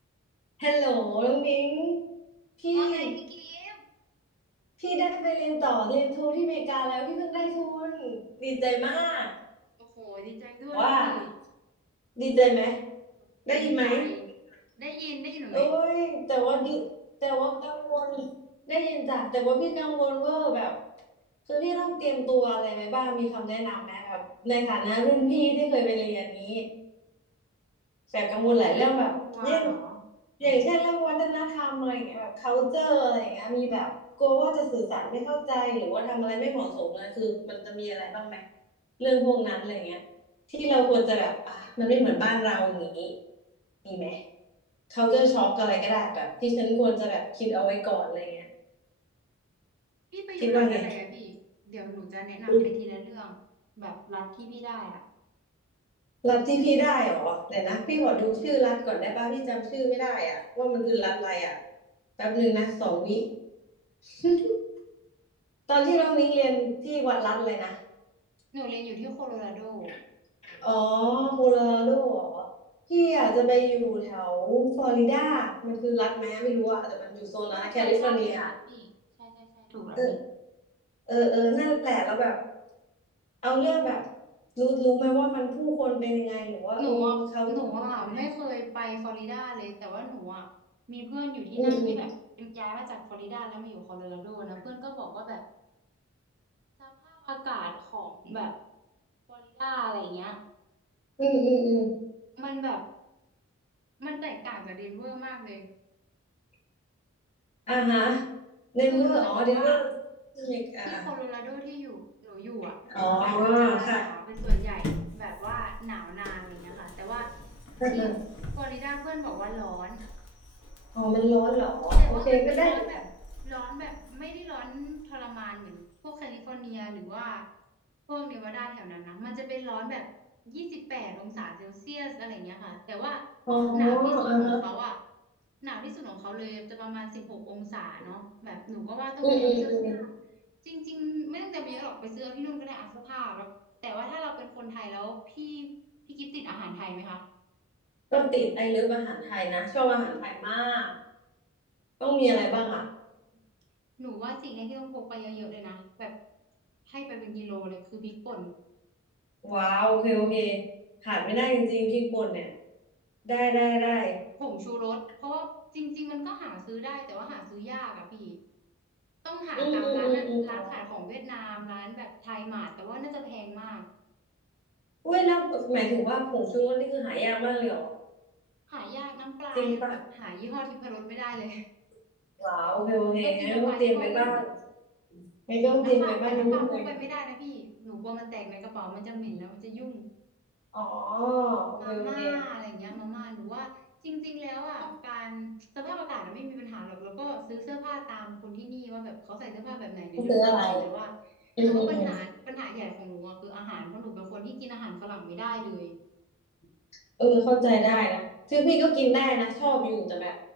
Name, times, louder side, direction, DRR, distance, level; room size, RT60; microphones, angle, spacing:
voice 1, 0.6-2.0 2.6-3.1 4.8-9.3 10.7-11.2 12.2-12.8 13.5-14.0 15.5-16.8 17.2-18.3 18.7-20.7 21.5-26.7 28.1-29.1 29.4-29.7 30.4-33.9 34.2-38.4 39.0-40.0 40.5-43.1 43.8-44.2 44.9-48.4 50.4-50.8 52.5-52.6 56.2-61.6 62.2-63.3 64.0-64.6 65.7-67.8 70.5-72.4 72.9-78.5 80.0-80.1 81.1-82.4 83.4-84.0 84.6-87.5 91.6-92.0 101.2-101.9 107.7-108.2 108.7-109.9 110.3-111.0 112.9-114.0 117.8-118.1 120.9-122.0 122.2-122.7 133.5-134.6 139.2-139.9 148.1-150.9 152.0-152.8 159.4-160.6 161.0-162.5 163.2-164.1 169.6-170.7 175.0-177.9 179.5-180.0 182.4-184.5 185.1-185.2 185.5-186.9 190.7-192.4 200.3-200.8 201.6-202.1 207.2-210.3, right 2 dB, 30° left, -4 dB, 1.1 m, -25 dB
voice 2, 2.7-3.8 10.0-11.3 13.6-14.2 14.8-15.7 28.7-30.0 50.1-51.3 51.6-53.4 53.8-55.0 68.5-69.9 77.5-78.9 79.2-80.2 86.8-87.2 87.5-90.5 90.9-92.1 92.4-95.4 96.8-98.5 99.3-100.4 102.4-102.8 104.0-105.6 108.9-109.8 110.8-112.8 113.3-117.3 117.9-118.1 118.6-120.0 122.0-123.0 123.4-127.4 128.1-130.0 130.5-133.2 133.7-135.0 135.6-140.1 140.6-143.5 143.8-145.7 146.1-147.2 154.0-156.1 156.9-158.5 164.1-168.4 169.2-173.8 178.7-181.7 183.2-184.4 185.5-190.0 191.8-193.7 194.0-201.1 201.6-205.9, right 2 dB, 45° right, 1 dB, 0.6 m, -38 dB
Cricket, 114.3-125.8, equal, 65° left, 0.8 m, -32 dB
3.5 x 2.8 x 2.5 m, 0.89 s
head